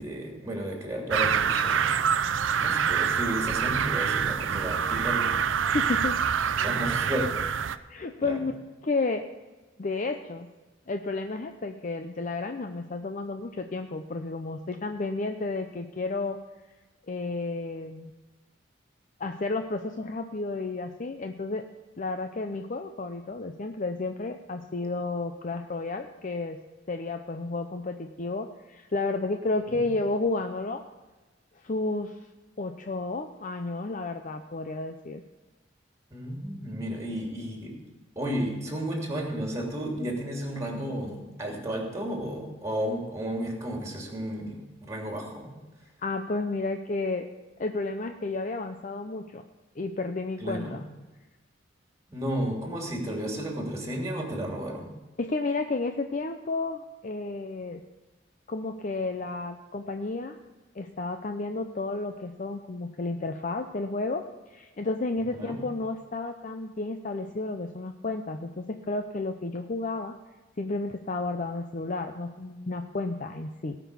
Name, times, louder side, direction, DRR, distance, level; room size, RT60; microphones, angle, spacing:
voice 1, 0.0-2.0 2.6-5.5 6.6-7.4 8.2-8.4 29.7-29.8 36.1-37.7 38.1-45.5 50.4-50.7 52.1-54.9 65.2-65.6, equal, 15° right, 0 dB, 3.0 m, -33 dB
countyside copse ambience, 1.1-7.8, right 7 dB, 85° right, 0.5 m, -26 dB
voice 2, 5.7-6.2 7.9-8.5 8.8-9.2 9.8-10.5 10.9-16.4 17.1-18.1 19.2-21.6 22.0-26.6 26.9-30.8 31.6-32.2 32.6-35.2 46.0-47.3 47.6-49.4 49.8-50.8 55.2-57.8 58.5-60.4 60.7-64.2 64.5-70.1 70.6-73.8, left 3 dB, 45° left, 6 dB, 0.6 m, -32 dB
18.0 x 6.1 x 6.9 m, 1.2 s
head